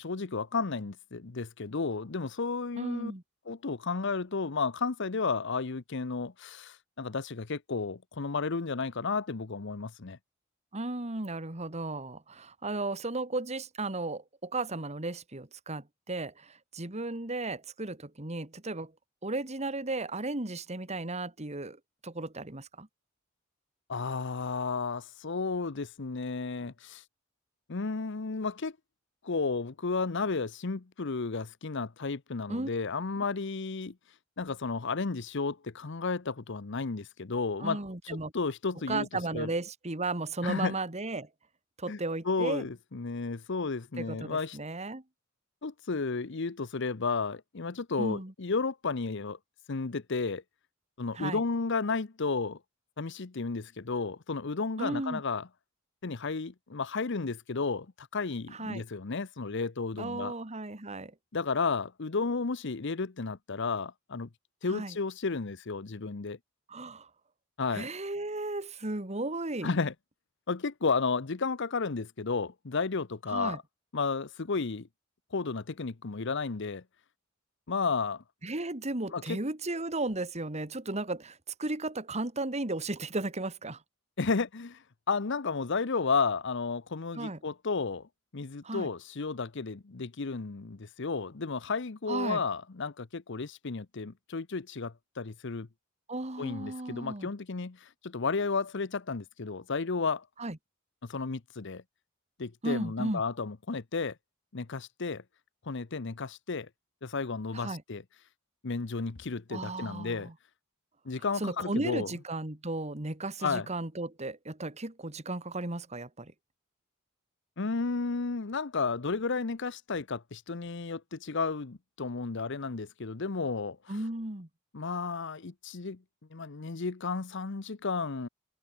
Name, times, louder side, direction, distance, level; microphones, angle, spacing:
voice 1, 0.0-3.1 3.5-10.2 23.9-27.0 27.7-28.8 29.2-34.0 34.4-37.8 38.3-39.1 39.3-39.5 40.4-40.7 41.9-42.0 42.2-44.6 45.6-49.4 49.7-50.4 51.0-52.6 53.0-55.5 56.0-60.3 61.3-64.3 64.6-66.4 67.6-67.9 69.6-69.9 70.5-73.6 73.9-74.9 75.3-76.8 77.7-78.2 79.1-79.4 84.2-95.7 96.4-100.3 101.0-101.8 102.4-104.2 104.5-105.2 105.7-106.7 107.0-108.0 108.6-110.3 111.0-112.1 113.4-113.7 117.6-123.9 124.7-126.0 126.3-128.3, left 4 dB, 60° left, 0.8 m, -33 dB
voice 2, 2.8-3.2 10.7-18.9 19.2-22.9 32.5-32.7 37.6-38.3 38.9-41.3 41.8-42.7 44.0-45.0 48.0-48.3 51.1-51.4 54.8-55.2 58.5-58.8 60.0-61.1 64.7-65.0 66.7-67.1 67.7-69.7 73.3-73.6 78.4-83.8 87.1-87.4 88.6-88.9 92.1-92.4 96.1-97.3 100.4-100.6 102.6-103.2 107.5-107.8 109.5-110.3 111.2-116.3 123.9-124.5, right 2 dB, 35° right, 2.0 m, -35 dB
head